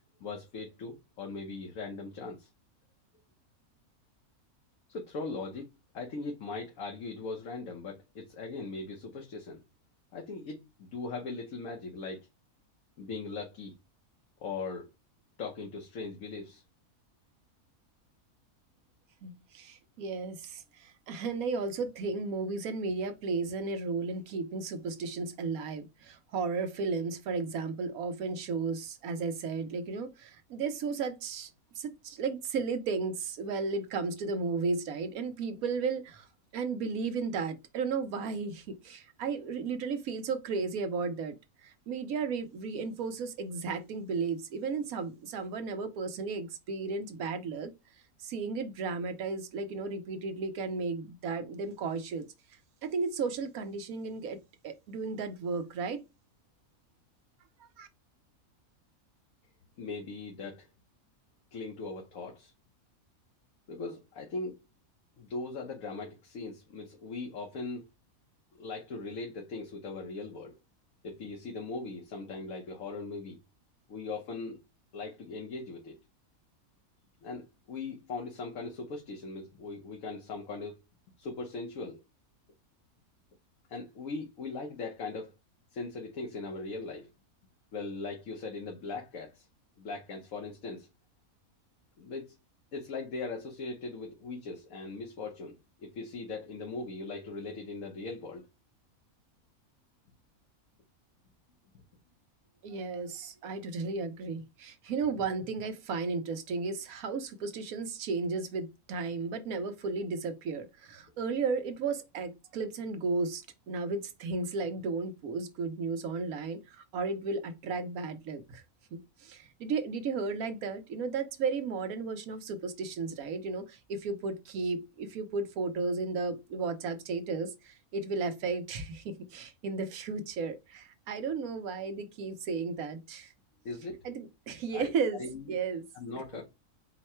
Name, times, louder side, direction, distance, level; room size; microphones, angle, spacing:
voice 1, 0.2-2.5 4.9-5.7 5.9-9.6 10.1-12.3 13.0-13.7 14.4-14.9 15.4-16.6 59.8-60.7 61.5-62.5 63.7-64.6 65.2-67.9 68.6-70.5 71.0-73.4 73.9-74.6 74.9-76.0 77.2-80.8 81.2-82.0 83.7-85.3 85.7-87.1 87.7-89.5 89.8-90.9 92.0-92.3 92.7-95.6 95.8-98.5 133.6-134.0 134.7-135.5 135.9-136.4, left 3 dB, 70° left, 1.3 m, -39 dB
voice 2, 19.2-31.5 31.8-36.3 36.5-41.4 41.6-47.7 48.2-52.2 52.8-54.4 54.6-56.0 57.8-57.9 102.6-118.6 118.9-133.3 134.0-135.2 135.5-135.8 136.3-136.4, right 4 dB, 75° right, 1.2 m, -34 dB
4.6 x 2.1 x 4.3 m
omnidirectional pair, 1.5 m